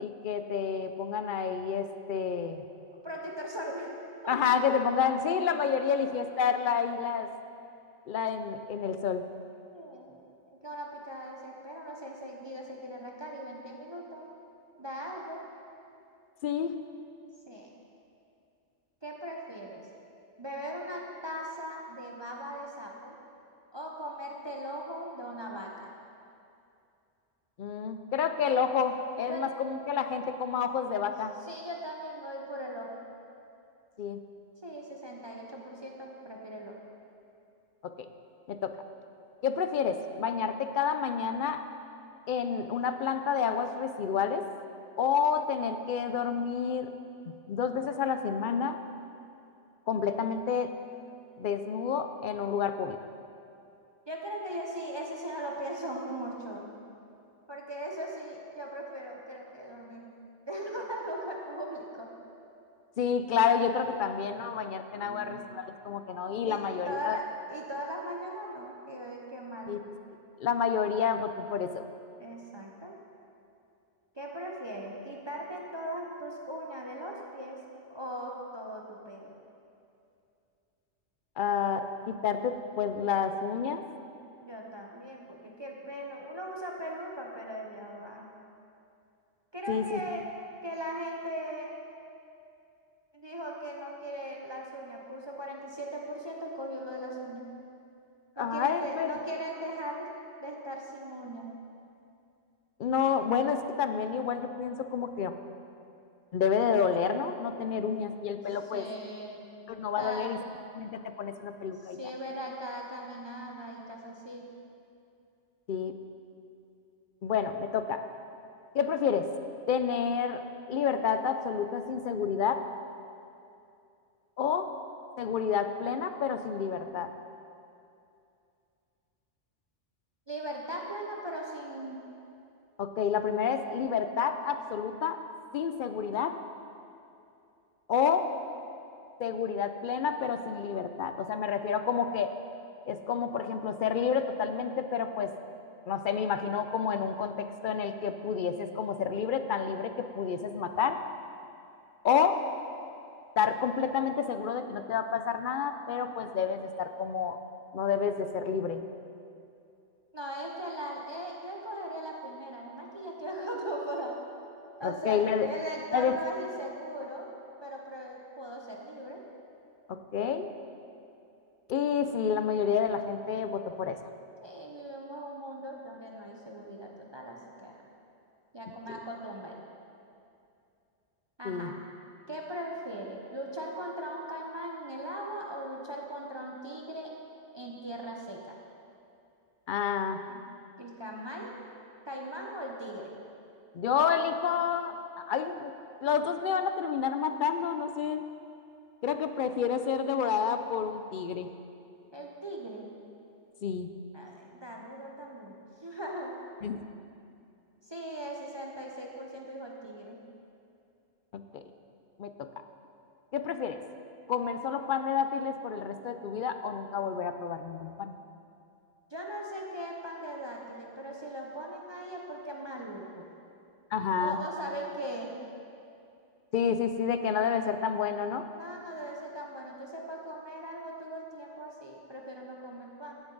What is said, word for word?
y que te pongan ahí este... Protector solar. Ajá, que te pongan, sí, la mayoría eligió estar ahí las, la en, en el sol. Que una aplicada se espera, no sé, seguido se quiere rascar y veinte minutos, da algo. Sí. Sí. ¿Qué prefieres? ¿Beber una taza de baba de sapo o comerte el ojo de una vaca? Mm, creo que el ojo es más común que la gente coma ojos de vaca. Sí, yo también voy por el ojo. Sí. Sí, sesenta y ocho por ciento prefiere el ojo. Ok, me toca. ¿Qué prefieres? ¿Bañarte cada mañana en una planta de aguas residuales o tener que dormir dos veces a la semana completamente desnudo en un lugar público? Yo creo que yo sí, eso sí no lo pienso mucho. Porque eso sí, yo prefiero creo que dormir en un lugar público. Sí, claro, yo creo que también, ¿no? Bañarte en aguas residuales como que no, y la mayoría... Toda, y todas las mañanas no, qué, qué mal. Sí, la mayoría votó por eso. Exacto. ¿Qué prefieres? ¿Quitarte todas tus uñas de los pies o todo tu pelo? Uh, quitarte pues las uñas. Yo también, porque qué pelo, uno usa peluca, pero es bien raro. Creo sí, que, sí. que la gente dijo que no quiere las uñas, puso cuarenta y siete por ciento cogió lo de las uñas. No, Ay, quieren, pero... no quieren dejar de estar sin uñas. No, bueno, es que también igual yo pienso como que debe de doler, ¿no? No tener uñas y el pelo pues, sí. pues no va a doler y simplemente te pones una peluca. Sí, y ver acá caminada y cosas así. Sí. Bueno, me toca. ¿Qué prefieres? ¿Tener libertad absoluta sin seguridad o seguridad plena pero sin libertad? Libertad plena pero sin... Ok, la primera es libertad absoluta sin seguridad o seguridad plena pero sin libertad. O sea, me refiero como que es como, por ejemplo, ser libre totalmente, pero pues, no sé, me imagino como en un contexto en el que pudieses como ser libre, tan libre que pudieses matar, o estar completamente seguro de que no te va a pasar nada, pero pues debes de estar como, no debes de ser libre. No, es que la, eh, yo escogería la primera, no es que yo estoy acostumbrado. O okay, sea, me, el entorno me es inseguro, pero, pero puedo ser libre. Ok. Y sí, la mayoría de la gente votó por eso. Sí, vivimos en un mundo donde no hay seguridad total, así que ya como me acostumbré. Ajá. Sí. ¿Qué prefieres? ¿Luchar contra un caimán en el agua o luchar contra un tigre en tierra seca? Ah. ¿El caimán, caimán o el tigre? Yo elijo... Ay, los dos me van a terminar matando, no sé. Creo que prefiero ser devorada por un tigre. ¿El tigre? Sí. Dale, también. Sí, el sesenta y seis por ciento dijo el tigre. Ok, me toca. ¿Qué prefieres? ¿Comer solo pan de dátiles por el resto de tu vida o nunca volver a probar ningún pan? Yo no sé qué es pan de dátiles, pero si lo ponen ahí es porque es maluco. Ajá. Todos saben que... Sí, sí, sí, de que no debe ser tan bueno, ¿no? No, no debe ser tan bueno. Entonces, para comer algo todo el tiempo así, prefiero no comer pan.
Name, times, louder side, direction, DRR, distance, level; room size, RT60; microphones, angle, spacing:
voice 1, 0.0-2.6 4.3-7.3 8.1-9.2 16.4-16.7 27.6-31.3 34.0-34.2 37.8-37.9 38.5-38.7 39.4-41.6 42.3-44.4 45.0-46.9 47.5-48.8 49.9-50.7 51.4-53.0 63.0-67.2 69.7-69.8 70.4-71.8 81.4-83.8 89.7-90.0 98.4-99.1 102.8-105.3 106.3-108.9 109.7-110.4 110.7-112.0 115.7-115.9 117.2-118.0 118.7-119.3 119.7-120.4 120.7-122.6 124.4-124.7 125.2-127.1 132.8-135.2 135.5-136.4 137.9-138.3 139.2-142.3 142.9-145.3 145.9-151.0 152.0-152.4 153.4-157.4 157.7-158.8 164.8-165.5 165.9-166.2 169.9-170.5 171.7-174.0 181.4-181.7 189.7-190.2 193.7-195.0 195.3-195.7 196.0-198.2 199.0-201.5 203.6-203.9 206.6-206.8 211.3-211.6 212.2-212.5 213.3-213.8 214.3-218.1 223.9-224.4 226.5-228.4, left 7 dB, 60° left, 9 dB, 0.6 m, -29 dB
voice 2, 3.0-4.0 4.2-4.4 9.7-10.2 10.6-14.3 14.8-15.5 17.5-17.7 19.0-19.9 20.4-23.2 23.7-25.9 29.3-29.4 31.4-32.9 34.6-36.7 54.1-56.7 57.5-60.1 60.5-62.1 65.0-65.5 66.4-67.2 67.5-69.8 72.2-72.9 74.1-77.6 77.9-79.4 84.4-88.3 89.5-90.3 90.6-91.8 93.1-97.5 98.4-100.1 100.4-101.5 108.7-109.5 110.0-110.4 111.8-114.5 130.3-132.0 160.1-164.2 164.8-165.2 165.5-167.3 167.6-169.2 174.4-177.8 178.5-179.6 181.4-181.7 182.3-187.1 187.5-188.5 190.3-190.4 190.8-191.6 192.1-193.1 202.1-202.9 204.1-205.5 205.8-206.3 207.9-210.2 219.1-223.2 224.2-225.4 228.5-233.2, right 1 dB, 25° right, -1 dB, 0.7 m, -39 dB
15.5 x 7.0 x 3.9 m, 2.6 s
omnidirectional pair, 1.2 m